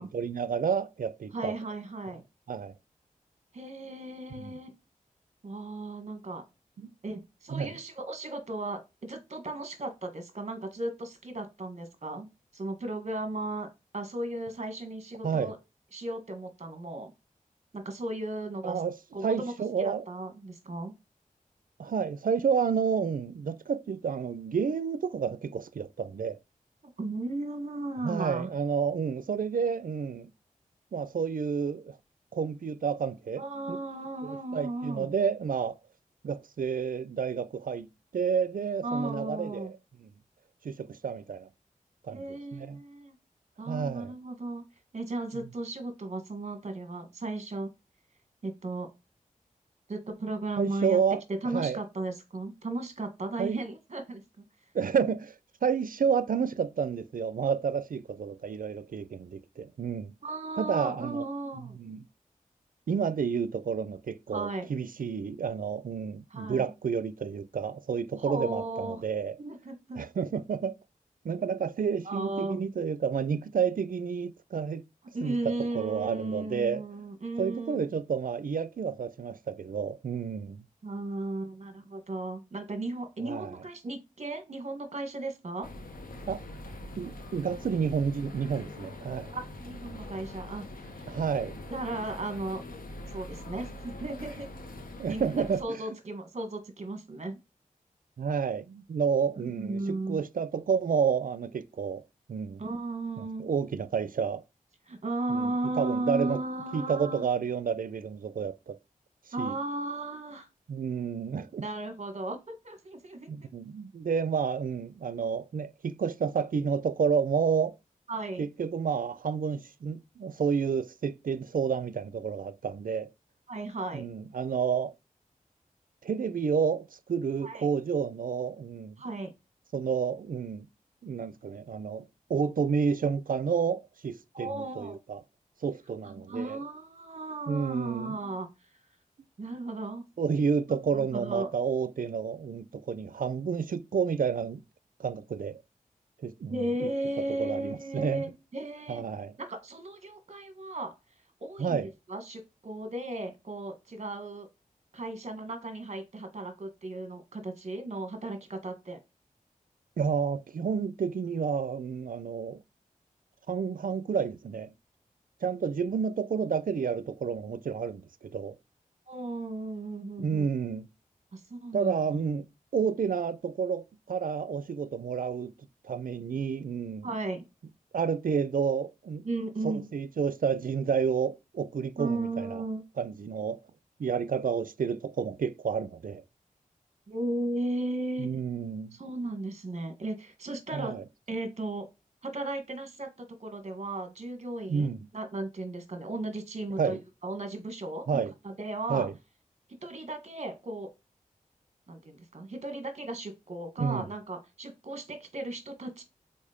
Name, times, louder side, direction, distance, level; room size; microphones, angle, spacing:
voice 1, 0.0-1.5 2.5-2.7 4.4-4.5 6.8-6.9 7.5-7.7 15.2-15.5 18.6-18.9 19.2-20.0 21.8-26.4 28.0-30.3 30.9-32.0 32.3-33.4 33.7-33.8 34.2-35.8 36.2-39.7 40.0-40.1 40.6-41.5 42.1-42.8 43.7-44.1 50.6-51.2 51.5-51.8 53.4-53.6 54.7-55.3 55.6-60.1 60.6-61.3 61.8-62.0 62.9-69.4 70.0-70.8 71.2-74.8 75.2-76.8 77.4-80.6 83.2-83.6 86.3-86.4 87.0-89.3 91.1-91.6 95.0-95.8 98.2-102.0 102.3-102.6 103.2-104.4 105.3-106.4 106.7-108.8 109.4-109.6 110.7-111.6 113.3-117.8 118.4-123.1 123.9-124.9 126.0-129.0 129.7-130.7 131.0-135.2 135.6-136.6 137.5-138.2 140.2-144.6 145.0-145.6 146.2-146.9 147.4-148.2 148.9-149.3 151.6-151.9 160.0-162.6 163.5-164.7 165.4-168.5 170.2-170.9 171.7-172.5 172.7-175.5 175.8-177.1 177.9-179.2 179.6-182.6 183.0-183.6 184.0-186.2 188.2-189.0 190.7-191.0 194.7-195.0 196.8-197.0 198.1-198.3 198.9-199.1 203.8-204.1, right 6 dB, 75° right, 0.6 m, -30 dB
voice 2, 1.3-2.2 3.5-4.7 5.4-6.4 7.0-13.7 13.9-15.6 15.9-17.1 17.7-18.8 19.1-19.5 19.8-20.9 27.0-28.5 33.4-35.1 38.8-39.7 42.1-43.1 43.6-44.6 44.9-47.7 48.4-48.9 49.9-51.0 51.4-54.4 60.2-61.8 64.3-64.7 66.3-66.7 68.2-69.0 69.4-70.0 72.0-72.6 75.1-77.8 80.8-85.7 89.3-90.6 91.7-92.6 93.1-94.5 95.1-97.4 99.4-100.2 102.6-103.5 104.9-107.2 109.3-110.5 111.6-113.3 118.1-118.4 123.5-124.0 127.4-127.7 129.0-129.3 134.3-135.0 136.0-138.5 139.4-140.0 140.7-141.5 146.5-149.0 149.4-150.9 151.4-151.8 152.1-154.5 154.9-159.0 169.1-170.5 171.3-172.2 177.0-177.4 179.2-179.9 182.0-182.8 187.1-188.4 189.0-191.0 191.3-191.8 192.2-193.1 193.4-194.9 195.1-197.0 197.2-199.1 199.8-200.9 201.9-206.0, right 2 dB, 50° right, 1.7 m, -35 dB
sound 1, 85.6-95.6, left 1 dB, 90° left, 1.1 m, -43 dB
5.3 x 4.3 x 5.1 m
wide cardioid pair, 105°, 14 cm